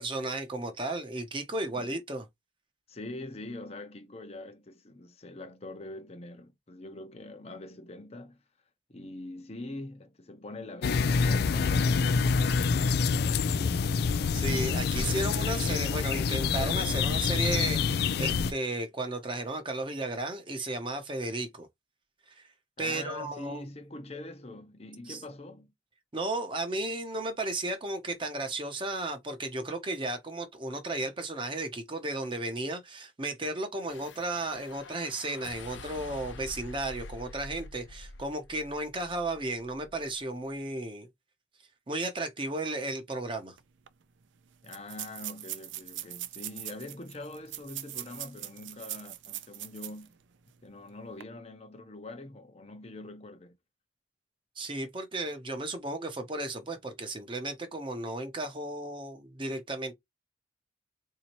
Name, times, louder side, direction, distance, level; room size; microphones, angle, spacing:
voice 1, 0.0-2.2 14.3-21.7 22.4-22.5 22.8-23.6 25.1-25.2 26.1-41.1 41.9-43.5 54.6-59.9, right 2 dB, 25° right, 0.8 m, -34 dB
voice 2, 2.9-8.4 8.9-14.1 22.8-25.7 44.6-50.1 50.6-53.5, left 2 dB, 35° left, 0.7 m, -44 dB
sound 1, 10.8-18.5, left 5 dB, 60° left, 0.3 m, -26 dB
sound 2, 33.8-40.2, left 2 dB, 85° left, 0.7 m, -47 dB
sound 3, 43.6-43.7 43.9-44.0 44.6-50.1 50.5-50.6 51.1-51.2, right 14 dB, 85° right, 0.5 m, -41 dB
4.0 x 2.8 x 3.0 m
head